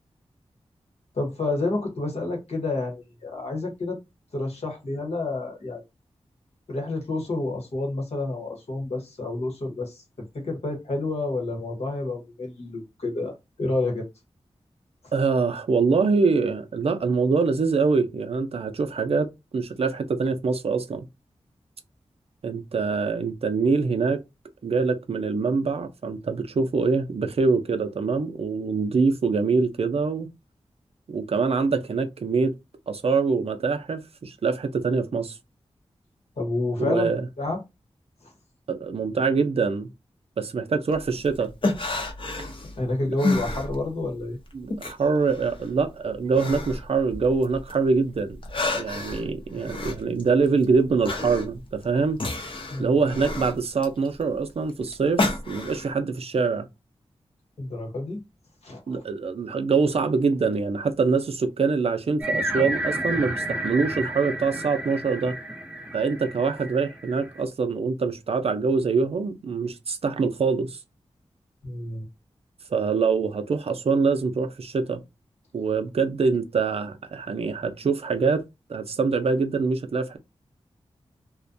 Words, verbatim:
طب فزي ما كنت بسألك كده يعني، عايزك كده ترشح لي، هلا يعني رحلة الأقصر وأسوان مثلا، أو أسوان بس أو الأقصر بس، تفتكر طيب حلوة ولا الموضوع هيبقى ممل وكده؟ إيه رأيك أنت؟ آه والله، لا الموضوع لذيذ قوي. يعني انت هتشوف حاجات مش هتلاقيها في حتة تانية في مصر اصلا. انت انت النيل هناك جايلك من المنبع، فانت بتشوفه ايه بخير كده تمام ونضيف وجميل كده و... وكمان عندك هناك كمية آثار ومتاحف مش هتلاقيها في حتة تانية في مصر. طب وفعلا ممتعة؟ وممتعة جدا، بس محتاج تروح في الشتاء. هناك الجو بيبقى حر برضه ولا إيه؟ حر؟ لا الجو هناك مش حر، الجو هناك حر جدا. يعني يعني ده ليفل جديد من الحر، انت فاهم. اللي هو هناك بعد الساعة اتناشر أصلا في الصيف مبيبقاش في حد في الشارع. الدرجة دي؟ الجو صعب جدا، يعني حتى الناس السكان اللي عايشين في أسوان أصلا ما بيستحملوش الحر بتاع الساعة اتناشر ده. فأنت كواحد رايح هناك أصلا وأنت مش متعود على الجو زيهم مش هتستحمل خالص. مم. فلو هتروح أسوان لازم تروح في الشتاء. وبجد أنت يعني هتشوف حاجات هتستمتع بيها جدا مش هتلاقيها في حتة.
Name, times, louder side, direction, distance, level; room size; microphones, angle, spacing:
voice 1, 1.1-4.0 4.3-5.8 6.7-10.0 10.3-14.1 36.4-37.6 38.2-38.3 42.8-44.4 52.7-52.9 57.6-58.2 58.6-59.0 71.6-72.1, left 2 dB, 70° left, 1.0 m, -29 dB
voice 2, 15.1-21.0 22.4-24.2 24.6-30.3 31.1-32.5 32.9-35.4 36.8-37.3 38.7-39.9 40.4-41.5 44.5-48.4 48.7-52.2 52.8-56.7 58.9-65.4 65.9-70.8 72.7-75.0 75.5-78.4 78.7-80.2, right 4 dB, 65° right, 0.5 m, -24 dB
sound 1, 40.9-44.2 44.5-47.8 48.2-55.9, left 2 dB, 50° left, 0.7 m, -30 dB
sound 2, 62.2-67.4, right 1 dB, 10° right, 0.5 m, -31 dB
2.4 x 2.2 x 2.5 m
cardioid pair, 55°, 11 cm